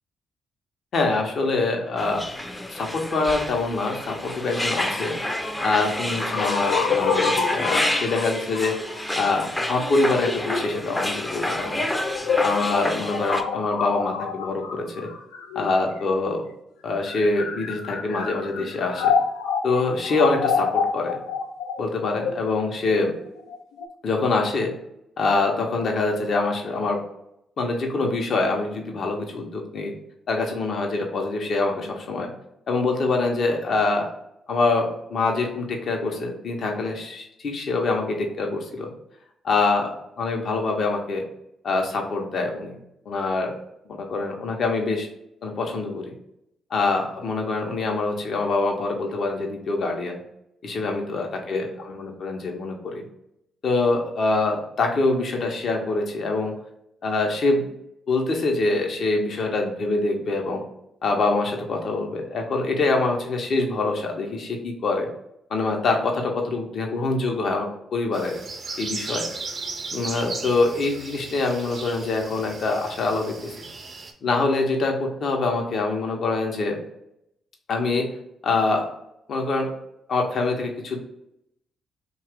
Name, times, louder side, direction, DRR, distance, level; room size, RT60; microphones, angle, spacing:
voice 1, 0.9-2.2 2.7-5.2 5.6-8.8 9.1-11.9 12.4-15.1 15.5-16.5 16.8-19.1 19.6-21.2 21.8-23.1 24.0-24.7 25.2-27.0 27.6-29.9 30.3-32.3 32.7-34.1 34.5-38.9 39.4-39.9 40.2-41.2 41.6-42.8 43.1-43.5 43.9-45.1 45.4-46.1 46.7-50.2 50.6-53.0 53.6-56.5 57.0-57.7 58.1-60.6 61.0-65.1 65.5-68.4 68.8-69.3 69.9-73.5 74.2-76.8 77.7-78.1 78.4-78.9 79.3-79.7 80.1-81.0, left 3 dB, 60° left, 2 dB, 0.7 m, -25 dB
sound 1, 2.0-13.4, left 1 dB, 15° left, 0.5 m, -29 dB
sound 2, 6.3-16.2 16.9-23.9, left 5 dB, 85° left, 0.3 m, -28 dB
sound 3, 68.1-74.1, right 3 dB, 50° right, 0.5 m, -36 dB
2.8 x 2.3 x 3.4 m, 0.80 s
hypercardioid pair, 50°, 0 cm